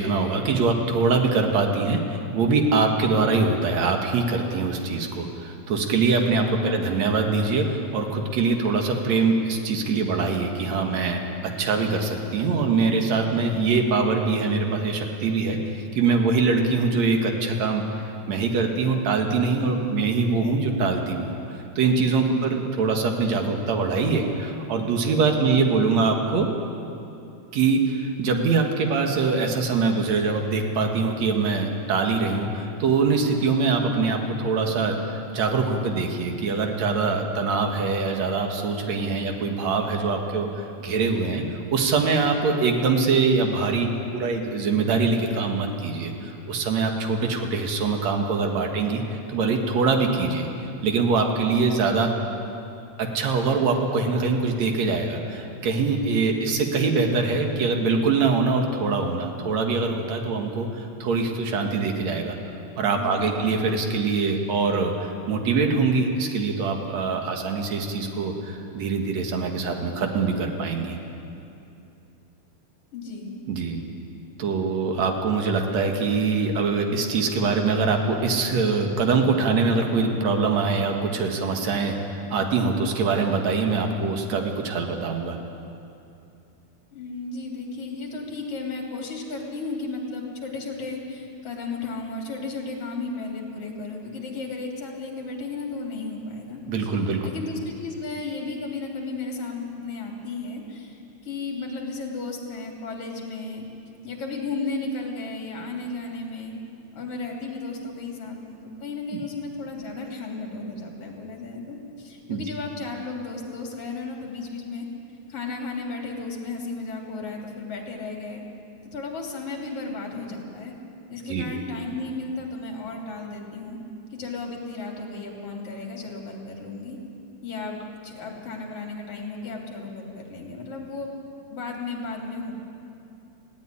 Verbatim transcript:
देखना होगा कि जो आप थोड़ा भी कर पाती हैं, वो भी आपके द्वारा ही होता है, आप ही करती हैं उस चीज़ को। तो उसके लिए अपने आप को पहले धन्यवाद दीजिए और ख़ुद के लिए थोड़ा-सा प्रेम इस चीज़ के लिए बढ़ाइए कि हाँ, मैं अच्छा भी कर सकती हूँ और मेरे साथ में ये पावर भी है, मेरे पास ये शक्ति भी है कि मैं वही लड़की हूँ जो एक अच्छा काम मैं ही करती हूँ, टालती नहीं, और मैं ही वो हूँ जो टालती हूँ। तो इन चीज़ों के ऊपर थोड़ा-सा अपनी जागरूकता बढ़ाइए। और दूसरी बात मैं ये बोलूँगा आपको कि जब भी आपके पास ऐसा समय गुज़रे जब आप देख पाती हो कि अब मैं टाल ही रही हूँ, तो उन स्थितियों में आप अपने आप को थोड़ा-सा जागरूक होकर देखिए कि अगर ज़्यादा तनाव है या ज़्यादा आप सोच रही हैं या कोई भाव है जो आपको घेरे हुए हैं, उस समय आप एकदम से या भारी पूरा एक ज़िम्मेदारी लेके काम मत कीजिए। उस समय आप छोटे-छोटे हिस्सों में काम को अगर बाँटेंगी, तो भले ही थोड़ा भी कीजिए, लेकिन वो आपके लिए ज़्यादा अच्छा होगा और वो आपको कहीं न कहीं कुछ दे के जाएगा। कहीं ये इससे कहीं बेहतर है कि अगर बिल्कुल ना होना और थोड़ा होना, थोड़ा भी अगर होता है तो हमको थोड़ी सी तो शांति दे के जाएगा और आप आगे के लिए फिर इसके लिए और मोटिवेट होंगी। इसके लिए तो आप अ, आसानी से इस चीज़ को धीरे-धीरे समय के साथ में ख़त्म भी कर पाएँगी। जी। जी, तो आपको मुझे लगता है कि अब इस चीज़ के बारे में अगर आपको इस कदम को उठाने में अगर कोई प्रॉब्लम आए या कुछ समस्याएँ आती हों, तो उसके बारे में बताइए, मैं आपको उसका भी कुछ हल बताऊँगा। उम, जी देखिए, ये तो ठीक है, मैं कोशिश करती हूँ कि मतलब छोटे-छोटे कदम उठाऊँ और छोटे-छोटे काम ही पहले पूरे करूँ, क्योंकि देखिए अगर एक साथ लेके बैठेंगे ना तो वो नहीं हो पाएगा। बिल्कुल, बिल्कुल। लेकिन दूसरी चीज़ मैं ये भी कभी न कभी मेरे सामने आती है कि मतलब जैसे दोस्त हैं कॉलेज में या कभी घूमने निकल गए या आने-जाने में, और मैं रहती भी दोस्तों के ही साथ, तो कहीं न कहीं उसमें थोड़ा ज़्यादा ठाल-मटोल हो जाता है बोला जाए तो। क्योंकि जब आप चार लोग दोस्त दोस्त रह रहे हो ना, तो बीच-बीच में खाना खाने बैठे तो उसमें हँसी-मज़ाक हो रहा है, तो फिर बैठे रह गए, तो थोड़ा बहुत समय भी बर्बाद हो जाता है। जिसके जी। कारण टाइम नहीं मिलता तो मैं और टाल देती हूँ कि चलो अब इतनी रात हो गई, अब कौन करेगा, चलो कल कर लूँगी, या अब च अब खाना बनाने का टाइम हो गया, अब चलो कल कर लेंगे। मतलब वो बाद में बाद में हो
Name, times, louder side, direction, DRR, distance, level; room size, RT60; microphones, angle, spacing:
voice 1, 0.0-2.0 2.3-21.3 21.8-26.5 27.5-49.0 49.3-50.5 50.8-52.2 53.0-62.4 62.8-71.0 73.5-73.8 74.4-82.0 82.3-85.4 96.7-97.3 109.1-109.2 112.3-112.4 121.3-121.5, right 4 dB, 65° right, 3 dB, 2.8 m, -23 dB
voice 2, 62.9-63.5 72.9-73.4 86.9-103.6 104.0-106.6 106.9-114.9 115.3-118.5 118.9-120.7 121.1-123.8 124.1-127.0 127.4-131.1 131.5-132.6, left 3 dB, 50° left, 0 dB, 4.0 m, -34 dB
17.5 x 16.0 x 10.0 m, 2.7 s
omnidirectional pair, 3.5 m